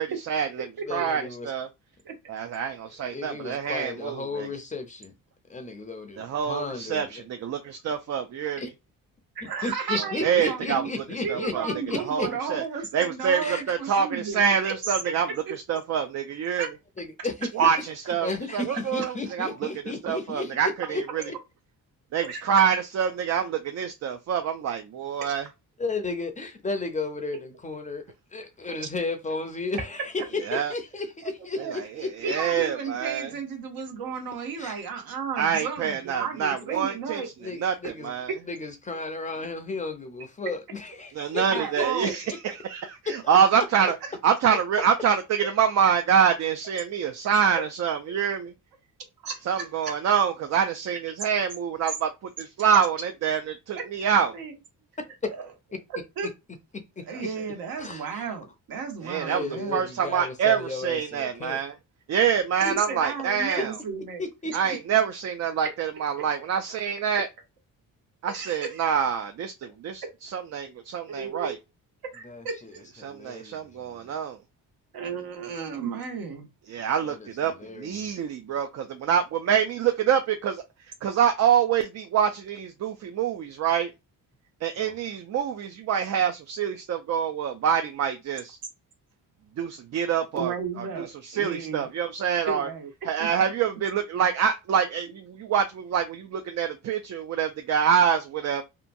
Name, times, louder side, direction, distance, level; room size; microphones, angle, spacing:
voice 1, 0.0-1.7 2.3-4.5 6.2-8.6 10.2-10.8 11.3-11.7 12.1-12.6 12.9-16.7 17.5-21.2 22.1-25.5 30.4-30.7 31.7-31.8 32.2-33.3 35.4-37.2 37.6-38.3 41.2-42.2 42.6-44.0 44.2-48.5 49.5-52.1 52.4-54.3 59.0-59.4 59.7-61.7 62.1-63.7 64.5-67.3 68.2-71.6 73.0-74.4 76.7-80.6 81.0-83.9 84.6-88.6 89.6-92.7 93.0-98.6, right 8 dB, 50° right, 0.4 m, -26 dB
voice 2, 0.9-1.5 3.1-5.1 5.5-7.2 8.6-8.7 9.4-12.3 13.4-13.6 17.0-17.9 18.2-21.3 25.8-28.1 28.3-30.3 30.5-32.6 34.6-34.7 37.4-38.1 38.5-42.1 43.2-43.4 55.0-55.1 56.7-57.1 57.8-58.3 59.2-61.6 63.6-63.7 64.2-64.8 72.2-72.4 73.0-74.2 77.0-78.1 84.8-84.9, left 3 dB, 20° left, 0.5 m, -34 dB
voice 3, 9.3-10.9 11.2-15.1 16.6-16.7 19.5-19.6 22.3-22.6 25.3-25.4 27.3-27.4 28.8-28.9 31.2-31.7 32.2-37.3 41.5-42.1 45.4-45.5 49.2-50.0 53.7-53.8 54.3-54.5 55.3-55.4 55.9-56.3 57.1-59.8 62.6-64.2 68.3-68.8 71.1-71.6 72.1-72.6 74.9-76.5 90.3-91.9 92.5-92.9 93.2-93.3, right 6 dB, 80° right, 1.0 m, -33 dB
2.9 x 2.2 x 2.5 m
cardioid pair, 105°, 35 cm